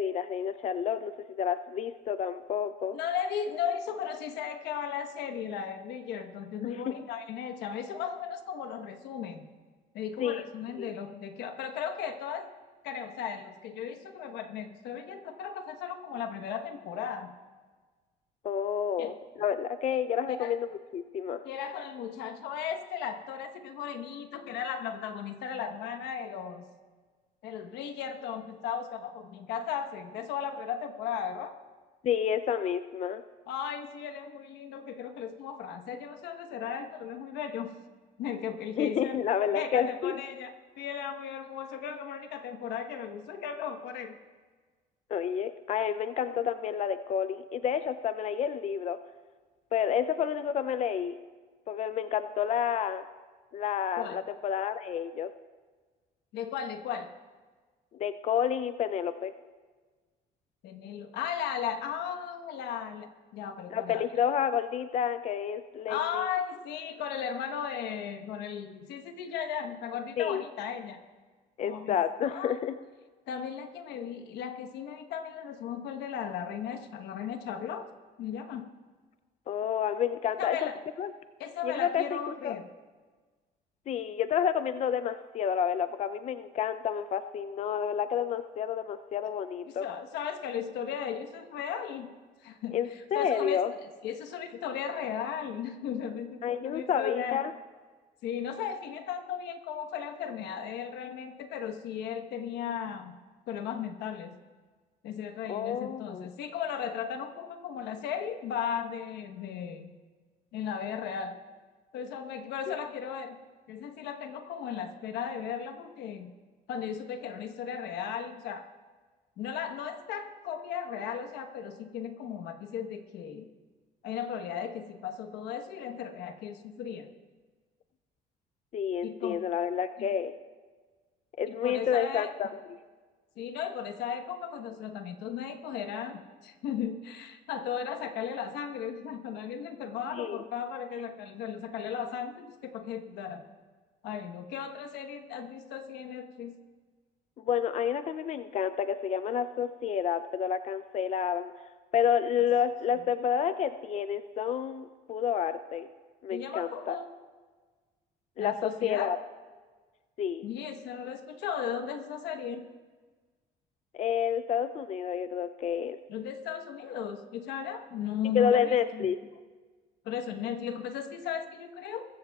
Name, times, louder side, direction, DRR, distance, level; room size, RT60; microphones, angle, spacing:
voice 1, 0.0-3.0 6.9-7.0 10.2-10.4 10.8-11.0 18.4-19.1 19.4-20.7 20.9-21.4 32.0-33.2 38.8-40.1 45.1-49.0 49.7-51.2 51.7-53.1 53.5-55.3 57.9-59.3 63.7-66.3 70.2-70.4 71.6-72.7 79.5-80.7 81.0-81.1 81.6-82.0 82.4-82.6 83.9-89.8 92.7-93.7 96.4-97.5 105.5-106.3 112.7-112.8 128.7-130.4 131.4-132.5 140.1-140.4 147.4-151.5 151.9-155.9 156.2-157.0 158.4-159.2 160.2-160.4 163.9-166.0 168.3-169.2, left 8 dB, 40° left, 12 dB, 0.4 m, -29 dB
voice 2, 2.9-9.5 9.9-12.5 12.8-17.3 19.0-19.1 20.3-20.5 21.4-26.6 27.4-31.5 33.5-37.7 38.2-39.2 39.5-44.1 46.2-46.3 54.0-54.2 56.3-57.1 60.6-64.2 65.9-71.0 71.6-71.9 72.3-72.5 73.3-77.9 78.2-78.7 80.4-80.8 81.4-82.7 89.7-92.1 92.4-92.8 93.1-93.6 94.0-97.4 98.2-103.2 103.5-104.4 105.0-109.9 110.5-111.4 111.9-113.4 113.7-116.3 116.7-118.7 119.4-123.5 124.0-127.1 129.0-129.4 130.0-130.1 131.5-132.3 133.4-143.4 144.0-146.5 156.3-157.1 158.4-159.1 160.4-162.7 166.1-169.1 170.0-172.0, left 8 dB, 85° left, 7 dB, 1.1 m, -36 dB
22.5 x 14.0 x 2.3 m, 1.4 s
cardioid pair, 110°, 17 cm